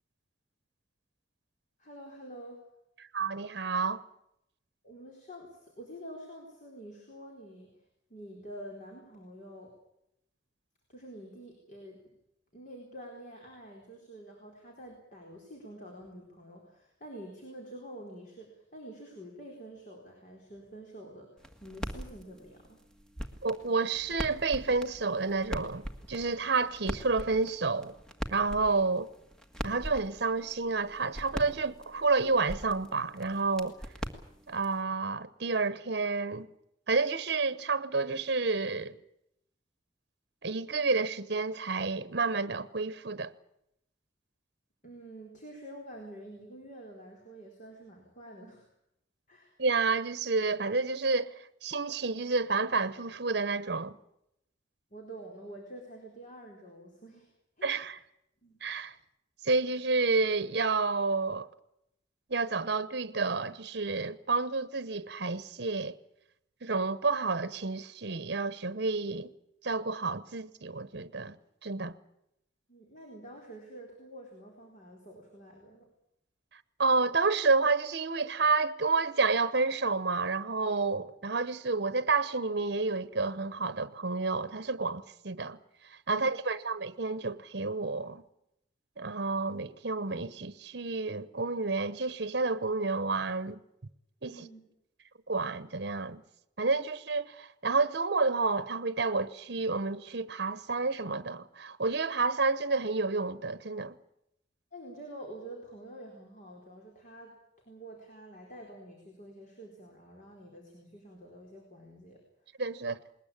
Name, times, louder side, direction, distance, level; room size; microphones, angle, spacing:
voice 1, 1.8-2.6 4.8-7.7 8.1-9.7 10.9-12.0 12.5-22.8 44.8-48.7 49.3-49.6 54.9-57.3 57.6-57.8 58.4-58.6 72.7-75.9 86.1-86.4 94.3-94.6 104.7-112.2, right 1 dB, 40° left, 4.2 m, -48 dB
voice 2, 3.1-4.0 23.4-27.9 28.3-29.1 29.6-33.8 34.5-36.5 36.9-39.0 40.4-43.3 49.6-51.3 51.6-54.0 57.6-58.0 58.6-58.9 59.4-61.5 62.3-66.0 66.6-69.3 69.6-71.9 76.8-85.6 85.8-88.2 89.0-93.6 94.2-94.5 95.3-96.2 96.6-104.0 112.6-113.0, right 3 dB, 60° right, 0.9 m, -30 dB
sound 1, 21.4-34.8, equal, 5° left, 1.7 m, -42 dB
20.5 x 20.5 x 8.7 m
head